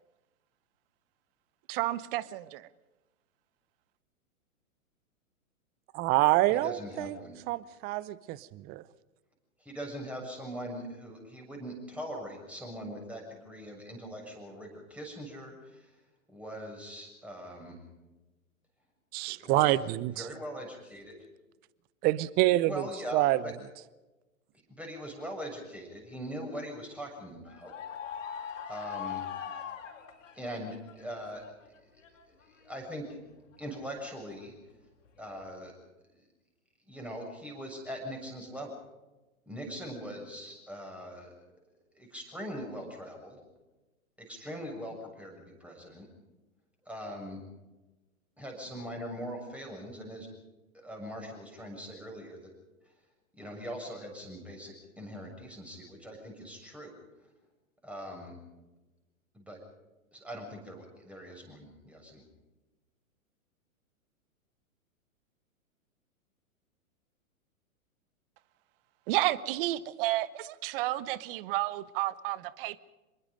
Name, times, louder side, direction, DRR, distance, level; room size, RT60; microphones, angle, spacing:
voice 1, 1.7-2.7 69.1-72.8, right 16 dB, 40° right, 17 dB, 1.2 m, -31 dB
voice 2, 5.9-7.2 7.5-8.8 19.1-20.3 22.0-22.9 23.1-23.4, right 17 dB, 20° right, 20 dB, 0.6 m, -27 dB
voice 3, 6.5-7.4 9.6-15.9 16.3-17.8 19.2-19.7 20.2-21.1 22.5-23.5 24.7-27.7 28.7-29.2 30.3-31.4 32.0-32.1 32.6-33.1 33.6-34.5 35.2-35.7 36.1-36.2 36.9-38.7 39.5-41.3 42.0-43.4 44.2-46.1 46.9-47.4 48.4-50.3 50.7-52.5 53.4-57.0 57.8-58.4 59.3-59.6 60.1-62.2, equal, 5° right, 1 dB, 7.0 m, -41 dB
sound 1, 27.4-31.0 31.3-33.1 33.5-34.4 35.2-35.4, left 8 dB, 60° left, 4.8 m, -41 dB
26.0 x 22.5 x 5.3 m, 1.1 s
figure-of-eight pair, 110°, 42 cm